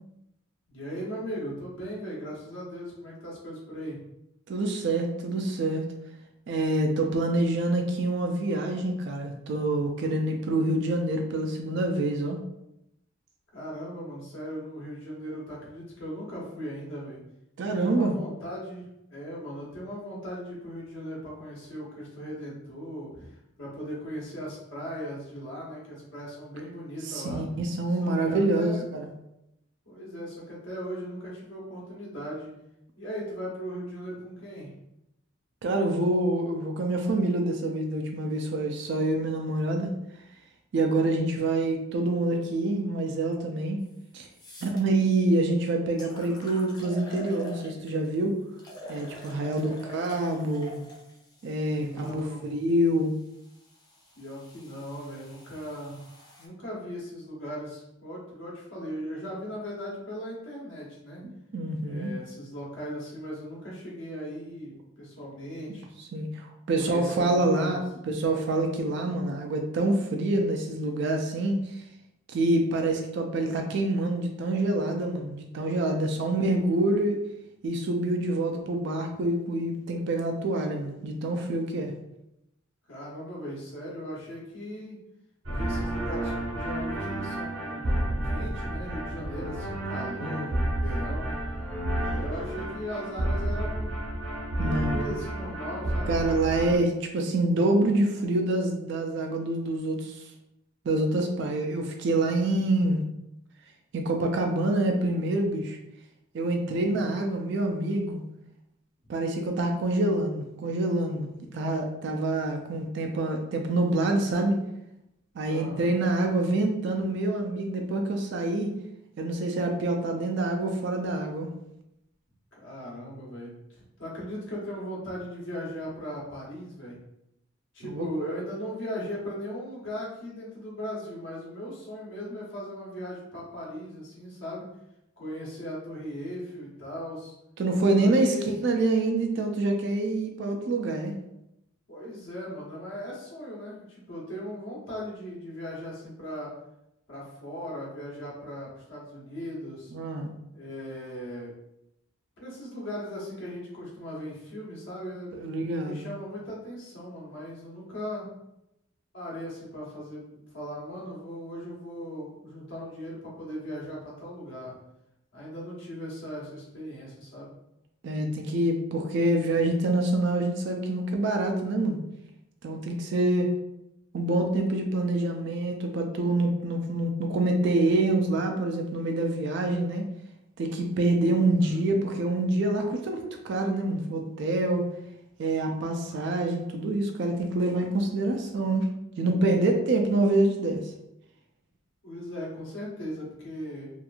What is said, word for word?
E aí, meu amigo, eu tô bem, velho, graças a Deus. Como é que tá as coisas por aí? Tudo certo, tudo certo. É, tô planejando aqui uma viagem, cara. Tô querendo ir pro Rio de Janeiro pela segunda vez, ó. Caramba, mano, sério, no Rio de Janeiro, tu acredita que eu nunca fui ainda, velho? E tenho uma Caramba! vontade, é, mano, eu tenho uma vontade de ir pro Rio de Janeiro pra conhecer o Cristo Redentor, pra poder conhecer as praias de lá, né? Que as praias são bem bonitas lá. Sim, são Só que maravilhosos, até, cara. pois é, só que até hoje eu nunca tive a oportunidade. E aí, tu vai pro Rio de Janeiro com quem? Cara, eu vou, eu vou com a minha família dessa vez. Da última vez foi só eu e minha namorada. E agora a gente vai, todo mundo aqui, mais ela também. E a gente vai pegar pra ir pro, pros interior. Não sei se tu já viu. É tipo Arraial do Cabo, é, Cabo Não, Frio. pior que não, velho. Nunca, nunca vi esses lugares. Igual, igual eu te falei, eu já vi, na verdade, pela internet, né? É, Uhum. esses locais assim, mas eu nunca cheguei aí pessoalmente, Sim. O pessoal conhecer fala lá, o lugares. pessoal fala que lá, mano, a água é tão fria nesses lugares assim, que parece que tua pele tá queimando de tão gelada, mano, de tão gelada. É só um mergulho e subiu de volta pro barco e, e tem que pegar a toalha, mano, de tão frio que é. Caramba, velho, sério, eu achei que, que esses lugares, tipo, geralmente eles são quentes, né? Rio de Janeiro, assim, calor, verão. Eu achei que as áreas eram tranquilas, Não. assim, normal, sabe? Cara, lá é tipo assim, dobro de frio das, das águas do- dos outros, das outras praias. Eu fiquei lá em, em Copacabana, né, primeiro, bicho. Eu entrei na água, meu amigo. Parecia que eu tava congelando, congelando. E tava, tava com o tempo, tempo nublado, sabe? Aí entrei Aham. na água, ventando, meu amigo. Depois que eu saí, eu não sei se era pior estar dentro da água ou fora da água. Caramba, velho. Tu acredita que eu tenho vontade de viajar pra Paris, velho? Tipo, eu ainda não viajei para nenhum lugar aqui dentro do Brasil, mas o meu sonho mesmo é fazer uma viagem para Paris, assim, sabe? Conhecer a Torre Eiffel e tal. Tu não foi nem Só na que, esquina ali ainda, então tu já quer ir pra outro lugar, né? pois é, mano, mas é sonho, né? Tipo, eu tenho vontade de, de viajar assim para para fora, viajar para os Estados Unidos, Ah, é, para esses lugares assim que a gente costuma ver em filmes, sabe? É- tô Me ligado. chama muita atenção, mano, mas eu nunca parei assim para fazer, falar, mano, eu vou, hoje eu vou juntar um dinheiro para poder viajar para tal lugar. Ainda não tive essa, essa experiência, sabe? É, tem que, porque viagem internacional a gente sabe que nunca é barato, né, mano? Então tem que ser um bom tempo de planejamento para tu não, não, não, não cometer erros lá, por exemplo, no meio da viagem, né? Ter que perder um dia, porque um dia lá custa muito caro, né, mano? Hotel, é, a passagem, tudo isso o cara tem que levar em consideração, né? De não perder tempo numa viagem dessa. Pois é, com certeza, porque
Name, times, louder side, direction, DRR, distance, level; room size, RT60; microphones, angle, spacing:
voice 1, 0.7-4.0 13.5-17.2 17.6-27.4 27.9-28.9 29.9-32.5 33.0-34.7 41.0-41.5 49.5-49.8 51.8-52.6 54.2-56.0 56.4-61.2 61.8-65.9 66.8-67.8 82.9-85.0 85.6-87.9 88.2-91.4 92.1-94.0 94.6-96.1 115.5-115.9 122.6-127.0 127.7-134.6 135.2-137.3 137.9-138.5 141.9-146.5 147.1-149.9 150.5-151.5 152.4-155.4 155.8-158.3 159.1-164.7 165.3-167.5 181.3-181.8 192.0-193.9, equal, 60° left, -6 dB, 1.0 m, -38 dB
voice 2, 4.5-5.8 6.5-12.4 17.6-18.1 27.0-29.1 35.6-39.9 40.7-43.8 44.1-44.3 44.6-48.4 48.9-50.8 51.4-53.1 61.5-62.1 66.1-71.6 72.3-77.2 77.6-81.9 90.2-90.4 94.6-95.1 96.1-100.3 100.9-103.0 103.9-105.8 106.3-108.2 109.1-111.3 111.5-114.6 115.4-118.7 119.2-121.5 127.8-128.1 137.6-141.1 149.9-150.3 155.3-156.1 168.0-172.0 172.6-173.5 174.1-180.1 180.6-184.8 185.4-188.9 189.2-190.9, right 2 dB, 55° right, 3 dB, 0.3 m, -26 dB
sound 1, 43.8-43.9 44.3-44.8 45.5-45.6 46.0-48.1 48.6-52.2 53.0-56.5, left 1 dB, 20° left, 0.4 m, -46 dB
sound 2, 85.5-96.8, right 1 dB, 80° right, 1.2 m, -31 dB
2.8 x 2.5 x 2.3 m, 0.85 s
head